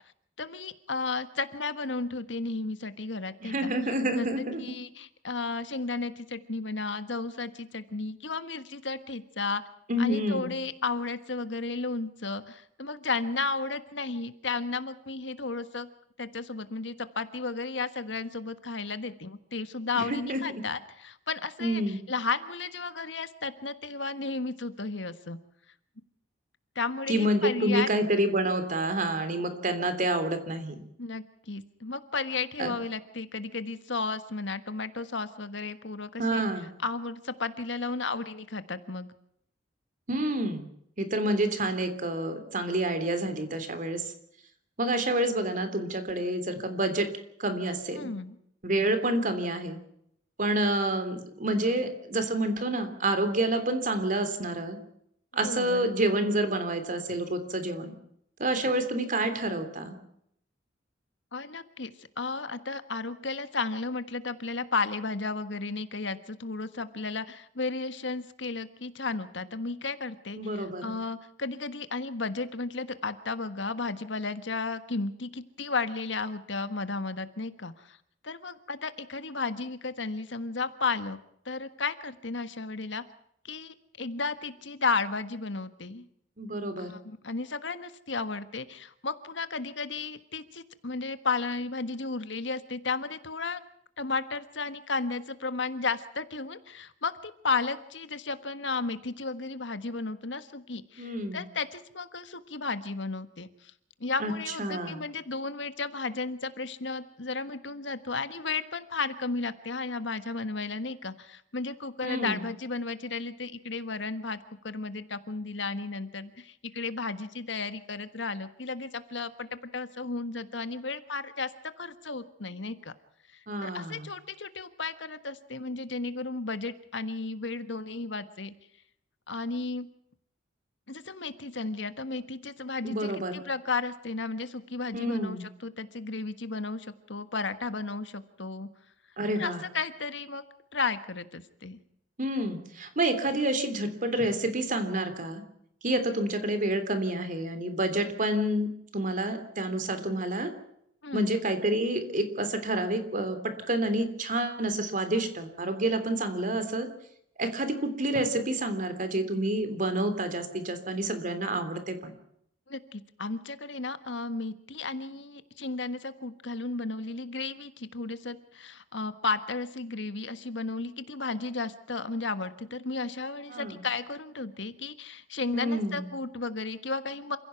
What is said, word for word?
तर मी अ, चटण्या बनवून ठेवते नेहमीसाठी घरात नाही का. जसं की अ, शेंगदाण्याची चटणी म्हणा, जवसाची चटणी किंवा मिरचीचा ठेचा आणि हं. थोडे आवळ्याचं वगैरे लोणचं. तर मग ज्यांना आवडत नाही त्यांना मग मी हे थोडंसं त्याच्यासोबत म्हणजे चपाती वगैरे या सगळ्यांसोबत खायला देते. मग ते सुद्धा आवडीने खातात. पण असे हं. लहान मुलं जेव्हा घरी असतात ना, तेव्हा नेहमीच होतं हे असं. त्यामुळे की हे म्हणजे तुम्ही पर्याय काहीतरी बनवता हां आणि मग त्यांना ते आवडत नाही. नक्कीच. मग पर्याय अ ठेवावे लागते. कधी-कधी सॉस म्हणा, टोमॅटो सॉस वगैरे पोरं कसे हां. आवड चपातीला लावून आवडीने खातात मग. हं. हे तर म्हणजे छान एक अ, चांगली आयडिया झाली तशा वेळेस. मग अशा वेळेस बघा ना, तुमच्याकडे जर का बजेट कमी असेल, हं. वेळ पण कमी आहे. पण अ, म्हणजे जसं म्हणतो ना, आरोग्याला पण चांगलं असणारं बरोबर. असं जेवण जर बनवायचं असेल, रोजचं जेवण, तर अशा वेळेस तुम्ही काय ठरवता? अ, नक्कीच. अ, आता आरोग्याला चांगलं म्हटलं तर आपल्याला पालेभाज्या वगैरे नाही का याचं थोडंसं आपल्याला व्हेरिएशन्स केलं की छान होतं. तर मी काय करते अ, बरोबर. कधी-कधी आणि बजेट म्हटलं तर आता बघा भाजीपाल्याच्या किमती किती वाढलेल्या होत्या मधा-मधात नाही का. तर मग आता एखादी भाजी विकत आणली समजा पालक, तर काय करते ना अशा वेळेला, की एकदा तिची डाळ-भाजी बनवते. बरोबर. हां, आणि सगळ्यांनाच ती आवडते. मग पुन्हा कधी-कधी तिचीच म्हणजे पालेभाजी भाजी जी उरलेली असते त्यामध्ये थोडा टमाटरचं आणि कांद्याचं प्रमाण जास्त ठेवून मग ती पालकची जशी आपण अ, मेथीची वगैरे भाजी बनवतो ना सुकी, तर हं. त्याचीच मग सुकी भाजी बनवते. यामुळे अच्छा. होतं की म्हणजे दोन वेळच्या भाज्यांचा प्रश्न जरा मिटून जातो आणि वेळ पण फार कमी लागते हां, ह्या भाज्या बनवायला नाही का. म्हणजे कुकर हं. डाळ-भाजी बनवायची राहिली तर इकडे वरण-भात कुकरमध्ये टाकून दिला आणि नंतर इकडे भाजीची तयारी करत राहिलं, की लगेच आपलं पटापट असं होऊन जातं आणि वेळ फार जास्त खर्च होत नाही, नाही का? तर असे हां. छोटे-छोटे उपाय करत असते, म्हणजे जेणेकरून बजेट आणि वेळ दोन्हीही वाचेल. आणि जसं मेथीच आणली, आता मेथीचेच भाजीचे किती बरोबर. प्रकार असते ना, म्हणजे सुकी भाजी बनवू हं. शकतो, त्याची ग्रेव्हीची बनवू शकतो, पराठा बनवू शकतो. अरे तर वाह! असं काहीतरी मग ट्राय करत असते. हं. मग एखादी अशी झटपट रेसिपी सांगणार का? की आता तुमच्याकडे वेळ कमी आहे आणि बजेट पण तुम्हाला त्यानुसार तुम्हाला हं. म्हणजे काहीतरी एक असं ठराविक अ, पटकन आणि छान असं स्वादिष्ट, आरोग्याला पण चांगलं असं एखादी कुठली रेसिपी सांगणार का, जे तुम्ही बनवता जास्तीत जास्त आणि सगळ्यांना आवडते पण? नक्कीच. आमच्याकडे ना अ, मेथी आणि शेंगदाण्याचा कूट घालून बनवलेली ग्रेव्हीची थोडंसं अ, पातळ अशी ग्रेव्ही अशी बनवली, की ती भाजी जास्त म्हणजे आवडते. तर मी अशा वेळेसाठी हां. काय करून ठेवते, की शेंगदाण्याचा हं. कूट वगैरे किंवा काही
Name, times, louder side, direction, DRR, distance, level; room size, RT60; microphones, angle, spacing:
voice 1, 0.4-3.7 4.1-4.3 4.6-9.6 10.0-15.9 16.2-25.4 26.7-27.9 31.0-36.4 36.8-39.1 48.0-48.4 55.4-55.9 61.3-78.0 78.2-81.2 81.4-83.0 83.5-86.1 86.8-93.6 94.0-103.5 104.0-114.4 114.6-121.5 121.8-122.9 123.6-128.5 129.3-129.9 130.9-138.7 139.4-140.4 140.7-141.8 151.0-151.4 162.7-177.4, left 4 dB, 75° left, 12 dB, 1.5 m, -33 dB
voice 2, 3.4-4.6 9.9-10.5 19.9-20.4 21.6-22.0 27.1-30.8 32.6-32.7 36.2-36.7 40.1-40.6 41.0-44.1 44.8-47.1 47.4-48.1 48.6-49.8 50.4-54.8 55.3-57.9 58.4-60.0 70.3-70.9 86.4-86.9 101.0-101.4 104.2-104.3 104.6-105.0 112.0-112.4 123.5-124.1 132.8-133.3 134.9-135.4 139.2-139.6 142.2-145.4 145.8-150.5 151.1-156.9 157.4-162.1 173.5-173.8 175.5-176.0, right 1 dB, 45° right, 9 dB, 3.3 m, -28 dB
28.5 x 16.5 x 5.9 m, 0.71 s
head